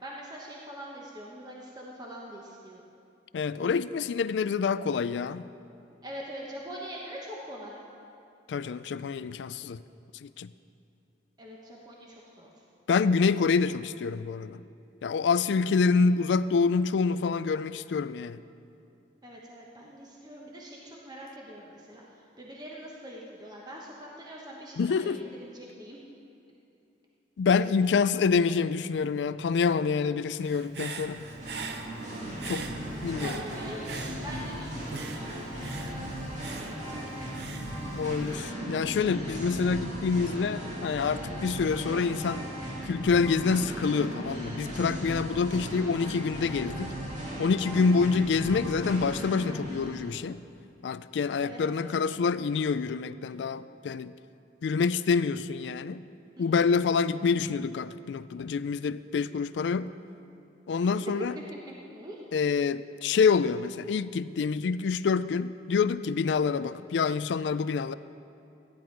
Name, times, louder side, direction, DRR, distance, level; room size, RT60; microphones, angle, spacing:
voice 1, 0.0-2.8 6.0-7.8 11.4-12.5 19.2-26.0 33.2-35.6 47.8-47.9 51.4-51.8 56.4-56.6 60.8-60.9 61.9-62.2, equal, 25° right, -3 dB, 1.1 m, -43 dB
voice 2, 3.3-5.5 8.5-9.8 10.2-10.5 12.9-14.6 15.0-18.4 24.8-25.3 27.4-31.2 32.4-32.7 33.0-33.4 37.9-42.5 42.8-46.9 47.4-50.4 50.8-54.1 54.6-56.0 56.4-59.9 60.7-61.4 62.3-67.9, left 5 dB, 75° left, 15 dB, 0.4 m, -27 dB
Human voice / Breathing, 30.4-34.6 34.9-38.5, right 5 dB, 65° right, 0.7 m, -42 dB
Singing, 30.9-50.1, equal, 45° right, 2.2 m, -37 dB
14.5 x 10.5 x 4.6 m, 2.6 s
head